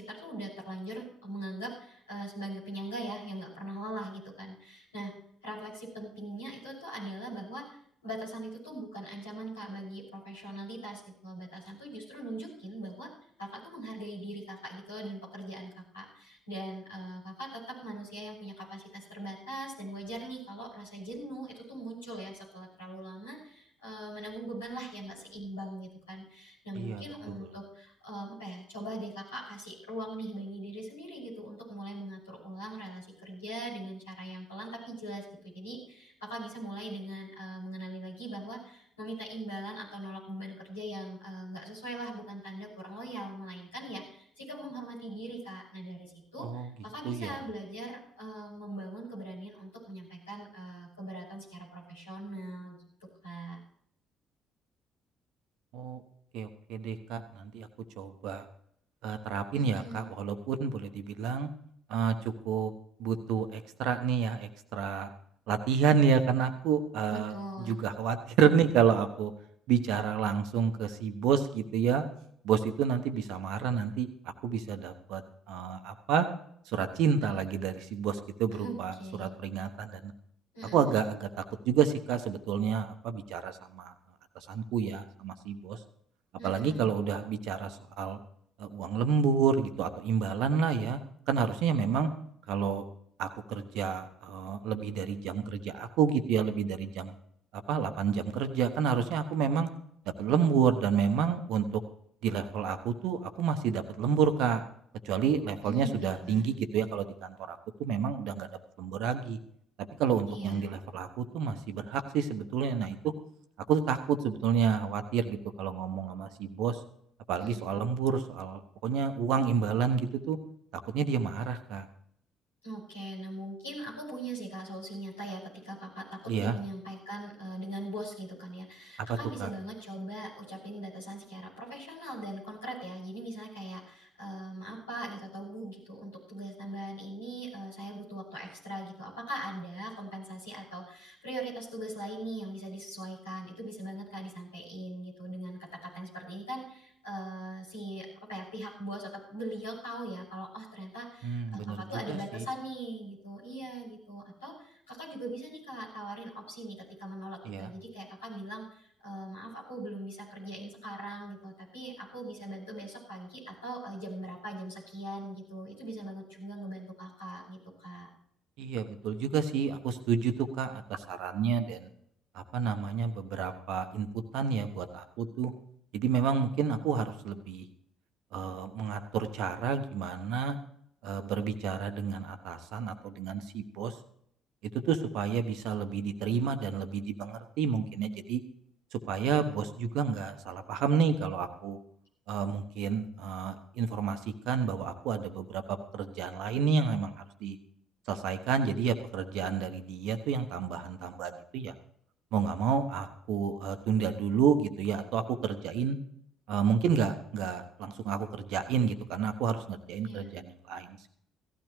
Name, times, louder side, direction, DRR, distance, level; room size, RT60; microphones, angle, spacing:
voice 1, 0.0-5.1 5.4-13.1 13.4-52.8 53.2-53.6 59.5-60.0 67.1-67.8 77.2-77.5 78.5-79.3 80.5-81.1 86.4-86.9 105.6-106.4 110.2-110.7 117.4-117.6 122.6-168.1 210.0-210.3, right 1 dB, 80° left, -5 dB, 6.7 m, -41 dB
voice 2, 46.4-46.7 47.0-47.4 55.7-56.0 56.3-57.7 58.0-58.4 59.0-61.5 61.9-62.7 63.0-65.1 65.5-69.3 69.7-72.0 72.4-74.1 74.4-75.2 75.5-76.3 76.7-80.1 80.7-83.9 84.3-85.8 86.4-88.2 88.6-91.0 91.3-92.1 92.5-92.9 93.2-97.1 97.7-99.7 100.2-101.8 102.2-104.6 105.0-108.5 108.8-109.4 110.0-113.1 113.7-116.8 117.3-120.4 120.7-121.9 126.3-126.6 129.4-129.5 151.2-151.8 152.1-152.4 157.4-157.7 168.6-171.9 172.3-175.5 175.9-177.7 178.3-180.6 181.0-183.9 184.9-188.4 188.9-191.8 192.3-194.2 194.4-197.1 197.4-197.6 198.1-201.7 202.3-206.0 206.5-211.0, right 6 dB, 60° right, 9 dB, 1.2 m, -30 dB
17.5 x 15.0 x 3.3 m, 0.69 s
figure-of-eight pair, 45°, 0 cm